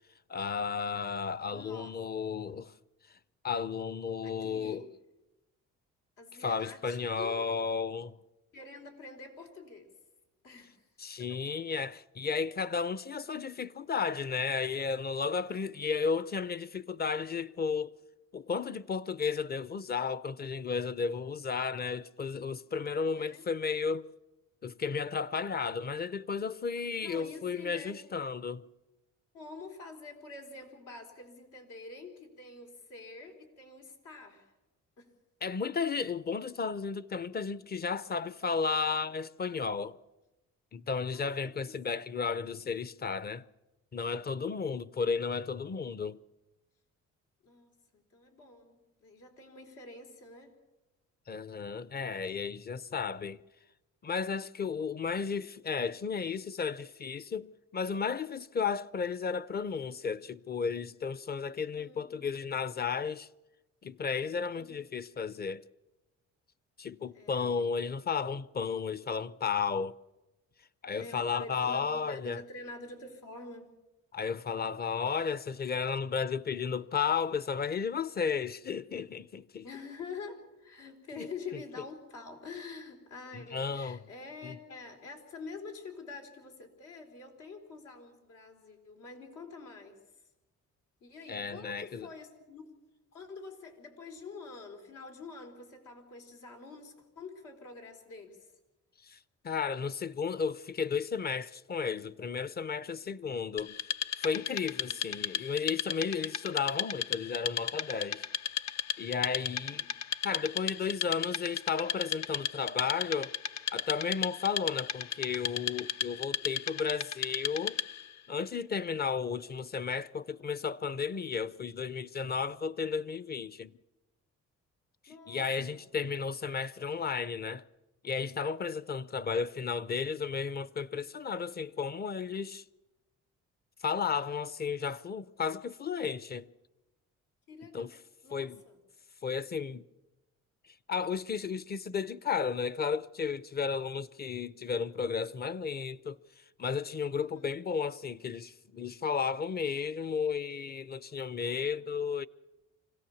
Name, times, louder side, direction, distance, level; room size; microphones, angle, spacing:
voice 1, 0.3-2.7 3.1-3.2 3.4-4.8 6.4-8.2 11.0-17.9 18.3-24.1 24.6-28.7 35.4-40.0 40.7-43.4 43.9-46.2 51.3-53.4 54.0-63.3 63.8-65.6 66.8-70.0 70.8-72.4 74.1-79.7 81.2-81.3 83.3-84.0 84.4-84.6 91.3-92.1 99.0-99.2 99.4-103.8 104.2-108.3 109.0-109.8 110.2-113.3 113.7-117.8 118.3-123.7 125.0-127.7 128.0-132.6 133.8-136.5 137.7-137.9 138.3-138.6 139.2-139.8 140.6-152.3, left 5 dB, 30° left, 0.7 m, -33 dB
voice 2, 1.5-2.0 2.5-2.6 4.2-4.9 6.2-7.4 8.5-9.9 10.4-10.9 11.3-11.4 23.0-23.5 27.0-28.0 29.3-34.5 35.0-35.1 41.1-41.8 47.4-50.6 61.8-62.3 64.6-64.9 67.1-67.7 71.0-73.7 79.6-90.0 91.0-92.8 93.1-98.5 104.9-105.2 109.6-109.9 122.8-122.9 125.1-125.9 137.5-137.9 138.2-138.8 147.2-147.5 151.4-151.9, left 4 dB, 80° left, 4.2 m, -47 dB
Wood, 103.6-118.1, left 9 dB, 65° left, 0.8 m, -35 dB
25.5 x 17.0 x 7.2 m
cardioid pair, 90°, 30 cm